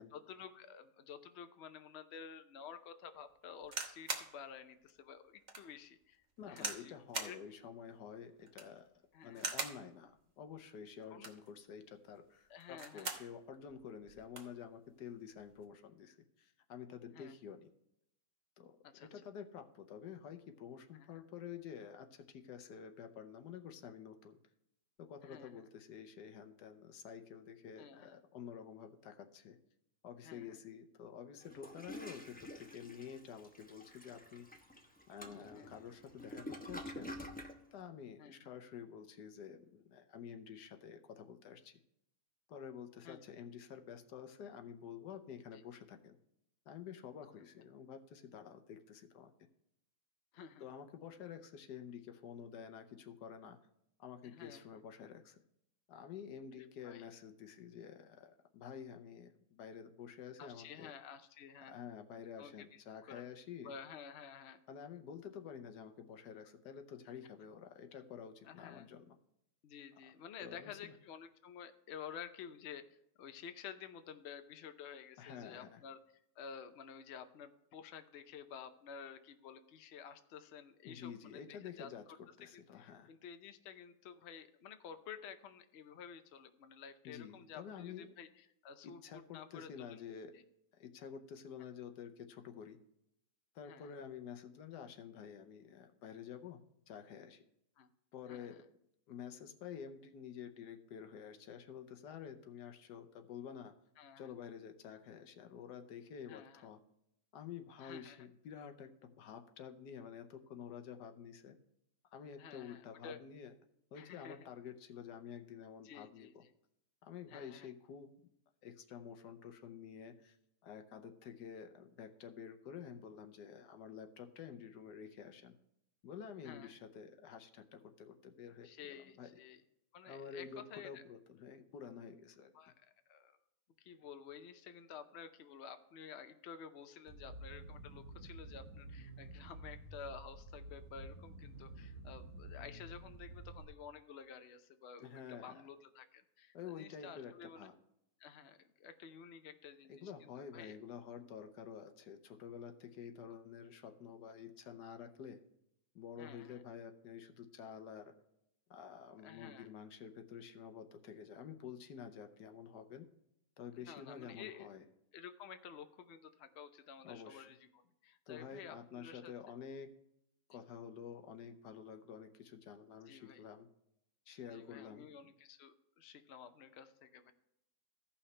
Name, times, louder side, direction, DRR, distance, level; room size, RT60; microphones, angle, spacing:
voice 1, 0.1-7.4 9.1-9.4 11.1-11.3 12.5-13.1 17.1-17.3 18.8-19.1 20.9-21.2 25.2-25.6 27.8-28.2 30.2-30.6 35.5-35.7 38.2-38.5 43.0-43.2 45.5-45.6 50.3-50.6 54.2-54.7 56.5-57.0 60.4-61.8 62.4-62.8 63.1-63.3 63.6-64.6 68.4-68.9 69.6-76.0 76.4-81.9 82.3-90.0 90.3-90.4 93.6-94.0 97.8-97.9 98.3-98.6 104.0-104.3 106.3-106.7 107.8-108.3 112.4-113.2 113.9-114.5 115.8-116.5 117.3-117.7 126.4-126.8 128.6-129.6 129.9-131.0 132.5-132.7 133.1-133.4 133.8-147.7 148.2-150.8 156.2-156.6 159.2-159.7 163.7-164.7 165.1-169.3 173.1-173.4 174.4-177.3, left 7 dB, 60° left, 9 dB, 0.7 m, -52 dB
sound 1, 3.6-4.3 4.9-5.0 5.5-5.6 6.6-6.9 7.1-7.4 8.4-8.8 9.3-9.8 11.0-11.5 12.6-13.3 13.7-13.8 14.0-14.5 15.4-15.6, right 3 dB, 35° right, 1.0 m, -41 dB
voice 2, 6.4-17.7 18.6-24.4 25.0-29.6 30.0-34.5 35.1-37.1 37.7-41.8 42.5-46.2 46.7-49.3 50.6-53.6 54.0-55.4 55.9-60.9 61.7-63.7 64.7-69.0 70.4-70.9 75.2-75.8 80.8-83.1 87.0-88.1 88.8-90.3 90.7-92.8 93.5-96.6 96.9-97.4 98.1-98.6 99.1-103.7 104.2-106.8 107.3-111.5 112.1-113.5 113.9-116.4 117.0-118.1 118.6-120.4 120.6-125.6 126.0-129.3 130.1-132.5 145.0-145.5 146.5-147.7 149.9-155.4 155.9-158.1 158.7-163.1 163.6-164.8 167.0-167.5 168.3-169.9 170.5-173.7 174.3-175.1, left 8 dB, 85° left, 7 dB, 1.4 m, -50 dB
Toilet flush, 31.4-37.6, left 1 dB, 10° left, 0.5 m, -49 dB
sound 2, 137.1-143.6, right 1 dB, 50° right, 1.2 m, -50 dB
15.5 x 5.8 x 3.2 m, 0.78 s
omnidirectional pair, 1.7 m